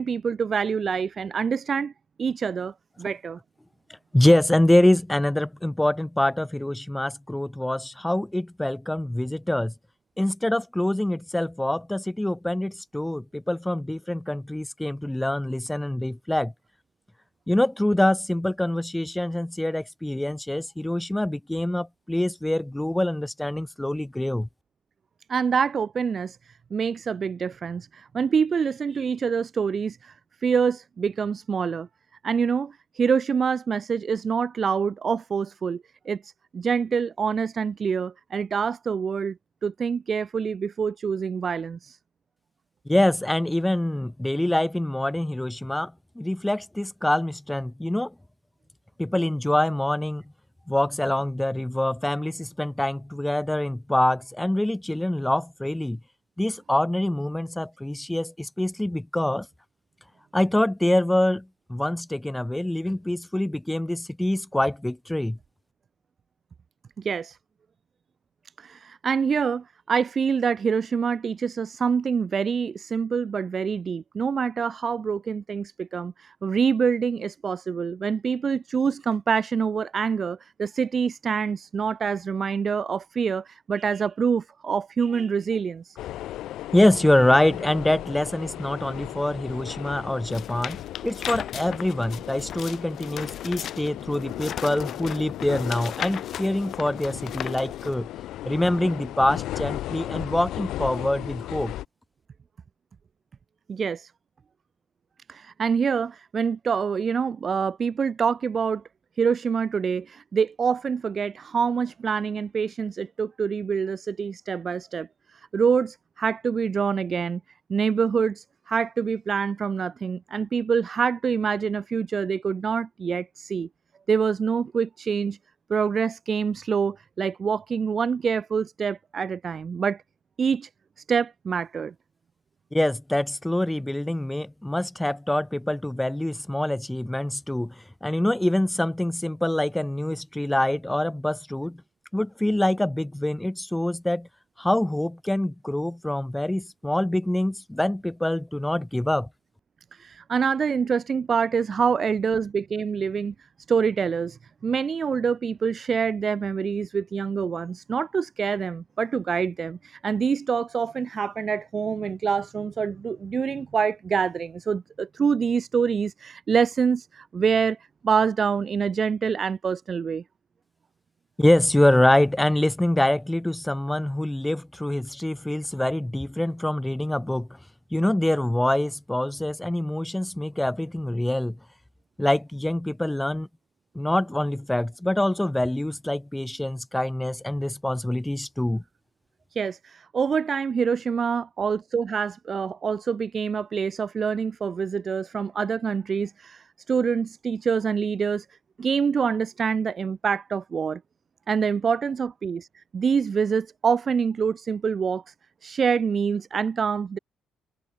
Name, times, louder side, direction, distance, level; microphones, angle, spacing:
voice 1, 0.0-1.9 2.2-3.4 25.3-30.1 30.4-31.9 32.2-39.4 39.6-42.0 67.0-67.4 68.6-86.0 103.7-104.1 105.3-108.8 109.2-117.4 117.7-123.7 124.1-125.4 125.7-130.0 130.4-130.7 131.1-131.9 149.9-153.3 153.7-167.8 168.0-170.2 189.5-198.4 198.8-201.0 201.5-205.3 205.6-207.2, right 6 dB, 45° right, 1.5 m, -26 dB
voice 2, 4.1-9.7 10.2-16.5 17.5-24.5 42.9-48.1 49.0-50.2 50.7-56.0 56.4-59.5 60.3-65.4 86.7-98.1 98.4-101.7 132.7-141.8 142.1-144.3 144.6-149.3 171.4-177.5 177.9-181.6 182.2-183.5 183.9-188.8, left 1 dB, 10° left, 0.6 m, -25 dB
sound 1, 86.0-101.9, left 14 dB, 85° left, 2.1 m, -36 dB
sound 2, 90.3-97.9, left 9 dB, 65° left, 4.4 m, -37 dB
cardioid pair, 90°, 0 cm